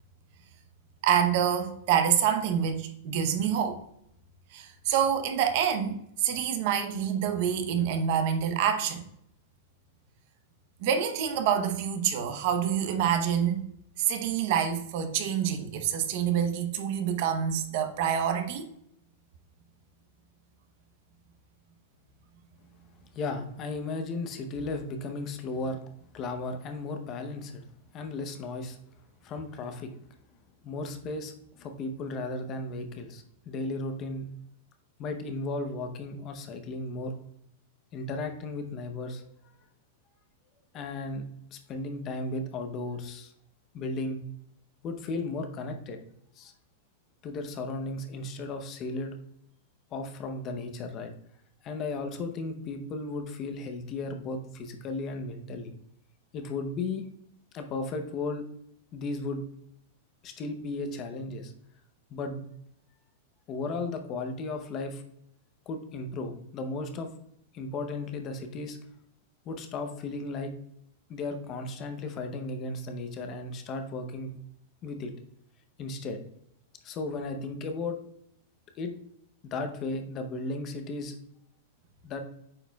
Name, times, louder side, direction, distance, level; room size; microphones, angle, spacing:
voice 1, 1.0-3.8 4.5-9.0 10.8-13.6 14.0-18.7, right 8 dB, 45° right, 0.8 m, -27 dB
voice 2, 23.1-25.8 26.1-27.7 27.9-28.8 29.2-30.0 30.6-34.3 35.0-37.2 37.9-39.3 40.7-41.3 41.5-43.3 43.7-44.2 44.8-46.0 46.4-46.5 47.2-49.2 49.9-51.1 51.6-55.7 56.3-57.1 57.5-58.5 58.9-59.5 60.2-61.5 62.1-62.4 63.5-65.0 65.7-67.2 67.5-68.8 69.5-70.6 71.1-74.4 74.8-75.2 75.8-76.2 76.8-78.0 78.8-79.0 79.4-81.2 82.0-82.2, left 2 dB, 25° left, 0.7 m, -35 dB
8.6 x 4.8 x 2.3 m
supercardioid pair, 170°, 0 cm